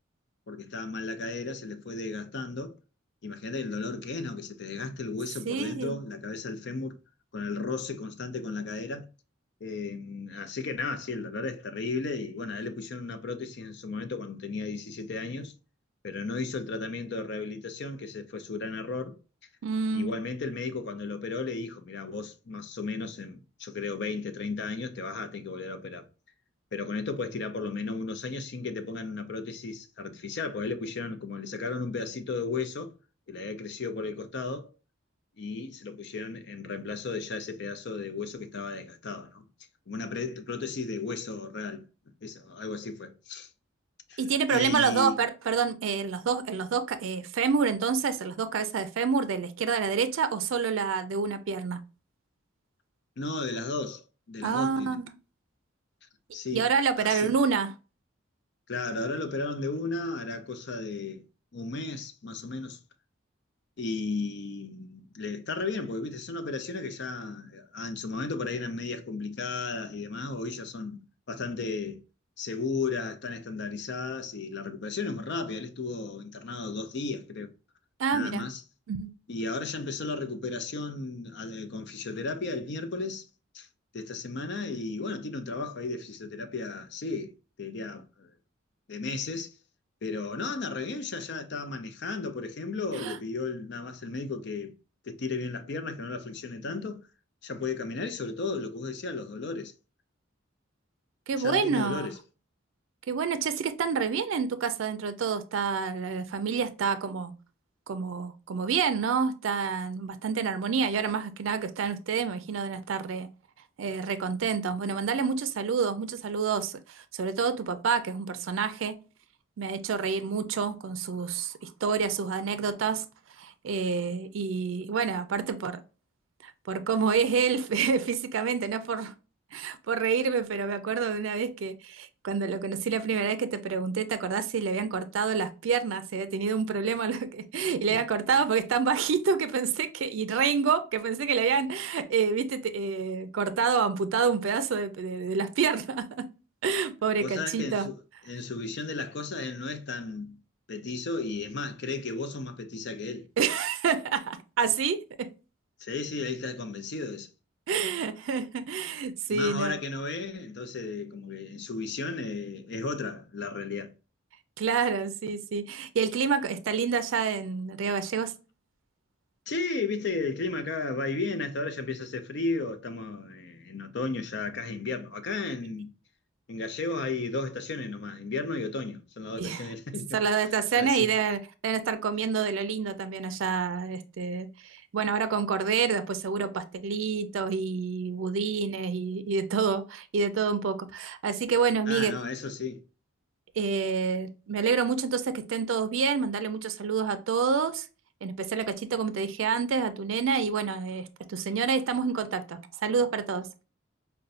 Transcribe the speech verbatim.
porque estaba mal la cadera, se le fue desgastando. Imagínate el dolor que es, ¿no? Que se te desgaste el hueso por Sí, dentro, la cabeza del fémur, con el roce constante con la cadera. Eh, así que nada, sí, el dolor es terrible. Y bueno, a él le pusieron una prótesis en su momento cuando tenía diecisiete años, pero no hizo el tratamiento de rehabilitación, que ese fue su gran error. mm, Igualmente el médico cuando lo operó le dijo, mira, vos más o menos en, yo creo, veinte treinta años te vas a tener que volver a operar. Pero con esto puedes tirar por lo menos unos años sin que te pongan una prótesis artificial, porque a él le pusieron, como le sacaron un pedacito de hueso que le había crecido por el costado y se lo pusieron en reemplazo de ya ese pedazo de hueso que estaba desgastado, ¿no? Como una prótesis de hueso real, eso, algo así fue. y tiene problemas los dos, Y per- perdón, eh, los dos, en los dos ca- eh, fémur, entonces, en los dos cabezas de fémur, de la izquierda a la derecha, o solo la de una pierna. no, de las dos, de las dos Ah, tiene. y Sí, ahora le operaron así. una. Claro, ahora lo operaron de una, hará cosa de un mes más o menos. Y le está re bien, porque viste, son operaciones que ya ah, en su momento por ahí eran medias complicadas y demás, hoy ya son bastante seguras, están estandarizadas y la recuperación es muy rápida. Él estuvo internado dos días, creo, Ah, nada mira. más. Ujú. Y ahora ya empezó la recuperación al- con fisioterapia el miércoles de esta semana y bueno, tiene un trabajo ahí de fisioterapia, sí, te diría de meses, pero no, anda re bien, ya, ya estaba manejando, por ejemplo, le pidió el- nada más el médico que te estire bien las piernas, que no la flexione tanto, ya puede caminar y sobre todo lo que vos decías, los dolores, Qué ya no tiene dolores. bueno. Qué bueno, che, sí que están re bien en tu casa dentro de todo. Está, la familia está como, como, como bien, ¿no? Están bastante en armonía. Y ahora más que nada que están ustedes, me imagino deben estar re, eh, re contentos. Bueno, mandarle muchos saludos, muchos saludos, sobre todo a tu papá, que es un personaje. Me ha hecho reír mucho con sus historias, sus anécdotas. Eh, y bueno, aparte por, por cómo es él físicamente, no por, por reírme, pero me acuerdo de una vez que cuando lo conocí la primera vez que te pregunté, ¿te acordás si le habían cortado las piernas? Si había tenido un problema lo que- y le habían cortado porque es tan bajito que pensé que, y rengo, que pensé que le habían, eh, viste, te- eh, cortado o amputado un pedazo de, de- de las piernas. Pobre Vos sabés que en cachito. su, en su visión de las cosas él no es tan petizo y es más, cree que vos sos más petiza que él. ¿Así? Sí, sí, ahí está convencido de eso. Sí, Más ahora no. que no ve, entonces como que en su visión eh, es otra la realidad. Claro, sí, sí. ¿Y el clima está lindo allá en Río Gallegos? Sí, viste que el clima acá va y viene, a esta hora ya empieza a hacer frío, estamos eh, en otoño, ya acá es invierno. Acá en, en Gallegos hay dos estaciones nomás, invierno y otoño, son las dos Y estaciones del son las año. dos estaciones y Así, deben, deben estar comiendo de lo lindo también allá. Este, bueno, ahora con cordero, después seguro pastelitos y budines y, y de todo, y de todo un poco. Así que bueno, ah, no, Miguel, eso sí. eh, me alegro mucho entonces que estén todos bien, mandarle muchos saludos a todos, en especial a Cachito, como te dije antes, a tu nena y bueno, eh, a tu señora y estamos en contacto. Saludos para todos.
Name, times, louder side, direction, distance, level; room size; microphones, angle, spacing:
voice 1, 0.5-2.7 3.2-7.0 7.3-9.1 9.6-15.5 16.0-19.1 19.9-26.1 26.7-32.9 33.3-34.7 35.4-39.4 39.9-41.8 42.2-43.5 44.1-44.2 44.5-45.2 53.2-55.0 56.3-56.6 57.0-57.3 58.7-61.2 61.5-62.8 63.8-71.0 71.3-72.0 72.4-77.5 78.1-78.6 79.3-83.3 83.5-83.7 83.9-87.3 87.6-88.3 88.9-89.5 90.0-94.7 95.0-97.0 97.4-99.7 101.4-102.1 137.9-138.0 147.2-147.9 148.3-150.4 150.7-153.3 155.8-157.3 159.3-163.9 169.5-175.9 176.5-180.2 180.8-181.1 191.9-192.8, left 3 dB, 60° left, 0.5 m, -34 dB
voice 2, 5.5-6.0 19.6-20.1 44.2-51.8 54.4-55.1 56.5-57.7 78.0-78.4 78.9-79.1 92.9-93.2 101.3-102.1 103.1-107.3 107.9-113.3 113.8-118.9 119.6-123.0 123.4-125.8 126.4-129.1 129.5-146.2 146.6-147.9 153.4-155.3 157.7-159.8 164.6-168.3 179.4-179.7 180.1-192.1 193.6-197.9 198.2-203.5, right 6 dB, 80° right, 0.4 m, -28 dB
5.4 x 2.2 x 2.5 m
head